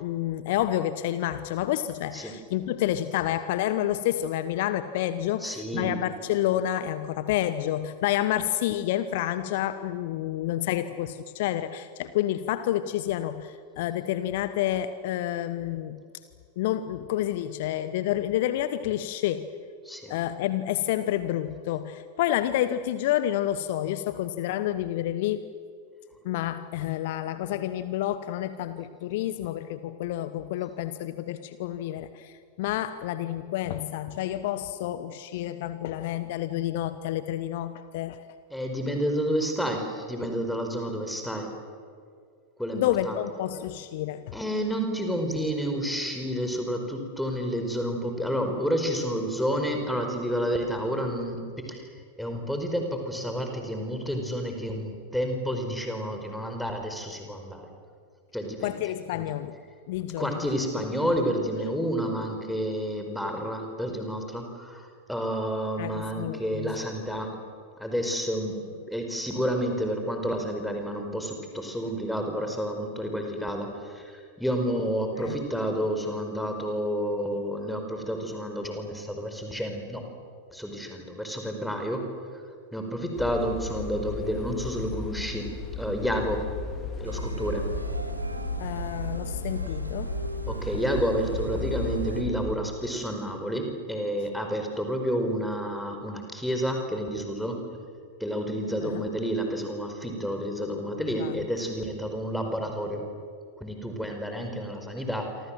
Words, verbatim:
mh, è ovvio che c'è il marcio, ma questo c'è Sì. in tutte le città. Vai a Palermo è lo stesso, vai a Milano è peggio, vai a Sì. Barcellona è ancora peggio, vai a Marsiglia in Francia, mh, non sai che ti può succedere. Cioè, quindi il fatto che ci siano eh, determinate, ehm, non- come si dice, deter- determinati cliché Sì. eh, è, è sempre brutto. Poi la vita di tutti i giorni non lo so, io sto considerando di vivere lì, ma eh, la, la cosa che mi blocca non è tanto il turismo, perché con quello, con quello penso di poterci convivere, ma la delinquenza. Cioè io posso uscire tranquillamente alle due di notte, alle tre di notte. Eh, dipende da dove stai, dipende dalla zona dove stai. Quello è Dove non importante. posso uscire? Eh, non ti conviene uscire soprattutto nelle zone un po' più... Allora, ora ci sono zone... Allora, ti dico la verità, ora non- è un po' di tempo a questa parte che in molte zone che un tempo ti dicevano di non andare, adesso si può andare. Cioè, Quartieri dipende. spagnoli di giorno. Quartieri spagnoli, per dirne una, ma anche Barra, per dire un'altra, uh, ma Eh, sono anche la sanità. Adesso è sicuramente, per quanto la sanità rimane un posto piuttosto complicato, però è stata molto riqualificata. Io ne ho approfittato, sono andato, ne ho approfittato, sono andato quando è stato verso dicembre, no, sto dicendo, verso febbraio, ne ho approfittato, sono andato a vedere, non so se lo conosci, uh, Iago, lo scultore. Eh, l'ho sentito. Ok, Iago ha aperto praticamente, lui lavora spesso a Napoli e ha aperto proprio una, una chiesa che era in disuso, che l'ha utilizzato come atelier, l'ha presa come affitto, l'ha utilizzato come atelier e adesso è diventato un laboratorio. Quindi tu puoi andare anche nella sanità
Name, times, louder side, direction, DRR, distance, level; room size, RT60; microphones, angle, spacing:
voice 1, 0.0-16.0 16.6-19.5 20.1-25.4 26.2-38.2 42.7-44.3 58.6-59.5 59.9-60.5 65.8-66.8 75.2-75.3 88.6-90.1 98.9-99.0 101.2-101.4, left 12 dB, 50° left, 12 dB, 1.1 m, -29 dB
voice 2, 5.4-6.0 19.8-20.1 38.5-41.5 42.6-43.2 44.3-51.4 51.7-51.9 52.2-57.7 58.3-58.7 59.1-59.3 60.2-67.3 67.8-68.6 68.9-80.0 80.5-82.4 82.7-86.5 87.0-87.7 90.5-97.6 98.2-103.1 103.6-105.4, equal, ahead, 4 dB, 5.0 m, -30 dB
sound 1, 83.2-92.5, left 4 dB, 25° left, 3.2 m, -36 dB
sound 2, 87.0-92.2, right 2 dB, 85° right, 1.7 m, -34 dB
28.0 x 25.5 x 7.7 m, 2.2 s
figure-of-eight pair, 90°, 0 cm